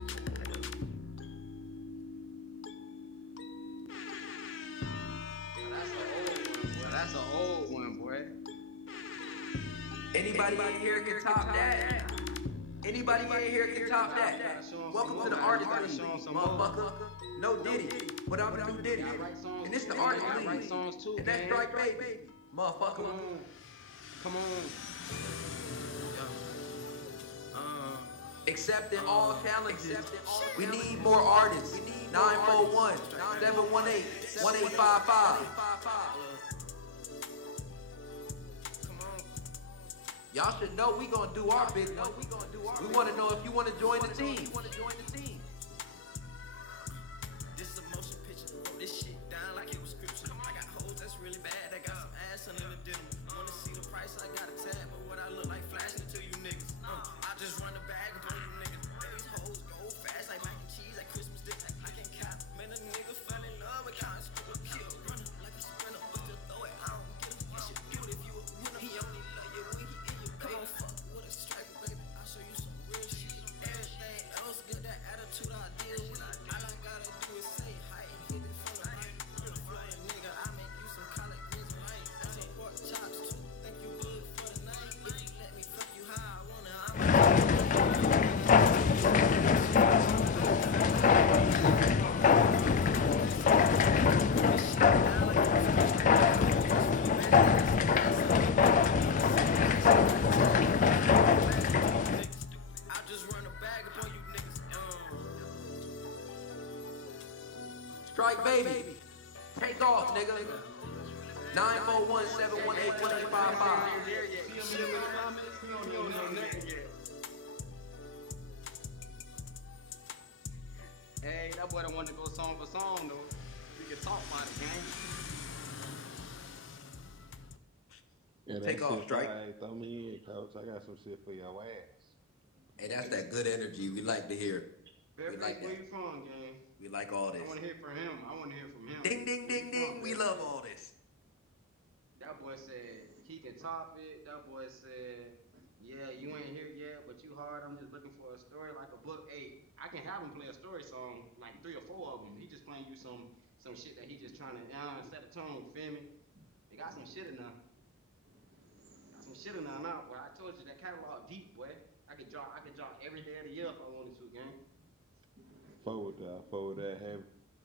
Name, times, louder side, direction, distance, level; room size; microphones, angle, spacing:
voice 1, 0.0-127.6, left 5 dB, 60° left, 0.7 m, -40 dB
voice 2, 5.6-7.0 14.0-15.4 18.9-20.4 22.9-23.4 112.5-115.2 115.6-116.6 135.2-136.6 137.4-140.5 142.2-145.3 145.8-149.5 149.8-153.3 153.6-156.0 156.7-157.5 159.1-161.8 162.1-164.5, right 3 dB, 80° right, 1.5 m, -44 dB
voice 3, 10.1-11.8 12.8-14.4 14.9-16.0 16.3-16.9 17.4-17.9 18.3-19.1 19.6-20.6 21.2-21.9 22.5-23.1 28.5-30.0 30.6-31.8 32.1-33.0 33.4-34.0 34.4-35.4 40.3-42.1 42.8-44.5 108.2-108.7 109.5-110.4 111.5-113.9 127.9-128.0 128.7-129.3 132.8-134.7 135.3-135.7 136.8-137.5 139.0-140.8, left 4 dB, 90° left, 0.9 m, -30 dB
sound 1, 86.9-102.2, left 5 dB, 35° left, 0.3 m, -25 dB
voice 4, 128.5-132.1 165.8-167.2, right 2 dB, 25° right, 0.5 m, -42 dB
voice 5, 132.8-133.2 142.5-143.2 146.1-146.3 154.0-154.3 156.7-157.4 158.3-159.8 162.6-162.8 165.4-166.2, right 1 dB, 55° right, 2.1 m, -57 dB
12.5 x 5.8 x 6.6 m
head